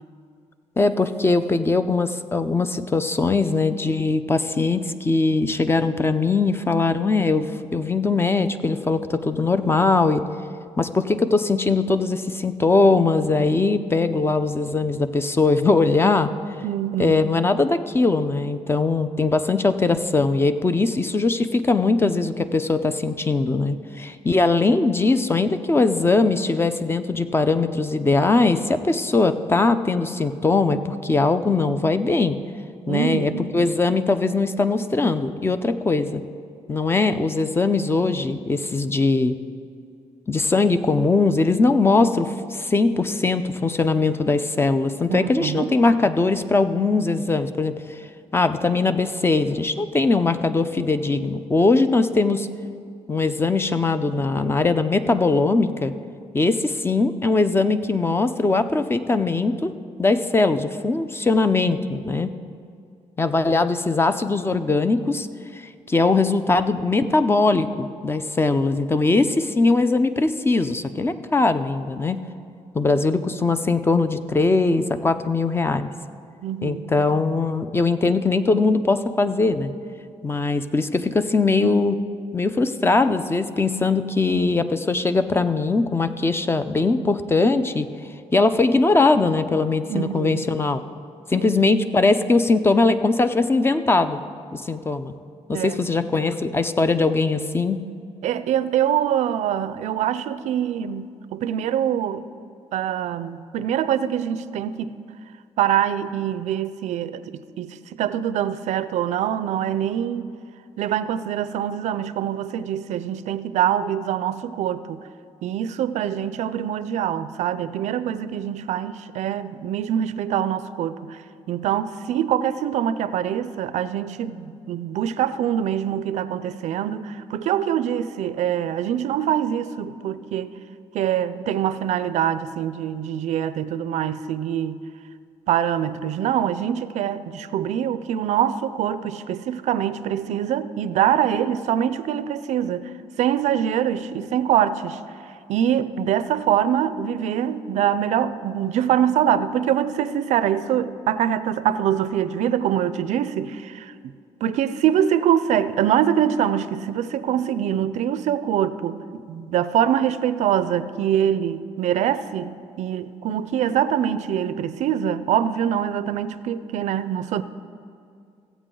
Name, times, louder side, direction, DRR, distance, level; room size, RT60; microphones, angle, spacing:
voice 1, 0.8-10.2 10.8-16.3 17.0-32.4 32.9-36.2 36.7-39.4 40.3-47.7 48.3-52.5 53.1-55.9 56.3-59.7 60.0-62.3 63.2-65.3 65.5-72.2 72.7-75.9 76.6-79.7 80.2-82.0 82.3-87.9 88.3-90.8 91.3-94.2 94.5-95.1 95.5-97.8, left 3 dB, 20° left, 11 dB, 0.5 m, -21 dB
voice 2, 16.6-17.2 32.9-33.5 45.1-45.7 76.4-76.8 89.9-90.5 91.4-91.6 95.5-95.8 98.2-102.3 102.7-105.0 105.6-110.3 110.8-115.0 115.4-121.2 121.5-130.6 130.9-134.8 135.5-142.9 143.2-145.0 145.5-153.9 154.4-159.0 159.3-167.4, right 10 dB, 80° right, 14 dB, 0.4 m, -24 dB
15.5 x 8.1 x 3.8 m, 2.4 s
cardioid pair, 95°, 12 cm